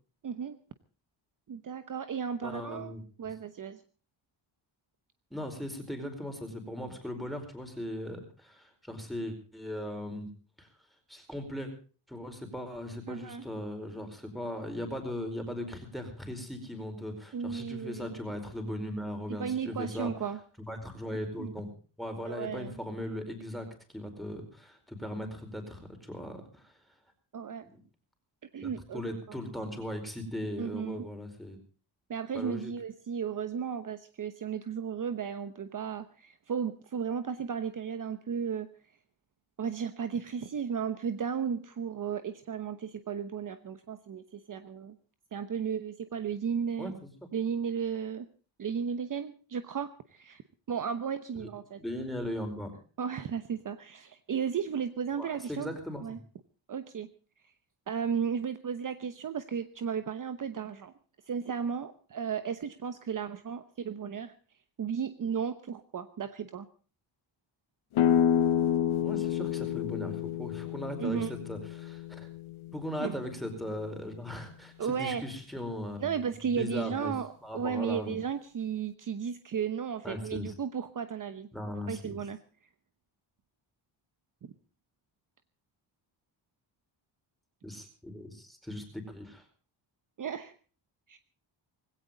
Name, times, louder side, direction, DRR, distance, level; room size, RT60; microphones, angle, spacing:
voice 1, 0.2-0.6 1.5-3.8 13.1-13.4 17.3-18.2 19.3-20.4 21.4-21.5 22.3-22.8 27.3-27.6 28.5-29.4 30.6-31.1 32.1-38.7 39.6-45.0 45.3-46.9 47.3-48.3 48.6-50.4 50.7-51.8 53.0-56.2 56.7-57.1 57.4-57.5 57.9-60.9 61.2-64.3 64.8-66.7 71.0-71.3 73.0-73.1 74.8-75.2 76.0-81.5 81.9-82.4 84.4-84.5 90.2-90.5 91.1-91.2, right 7 dB, 40° right, 11 dB, 1.0 m, -34 dB
voice 2, 2.4-3.0 5.3-10.3 10.6-10.7 11.1-11.7 12.1-20.1 20.7-21.7 22.0-26.7 27.7-27.8 28.6-31.6 32.3-32.7 46.8-46.9 51.4-51.5 51.8-52.7 55.2-56.2 69.0-71.2 71.5-72.3 72.7-76.2 76.6-77.1 77.4-78.2 80.0-80.5 81.5-82.2 87.6-89.4, left 1 dB, ahead, 5 dB, 4.7 m, -38 dB
sound 1, 67.9-73.5, left 9 dB, 85° left, 1.1 m, -29 dB
19.5 x 17.0 x 3.9 m, 0.38 s
cardioid pair, 140°, 47 cm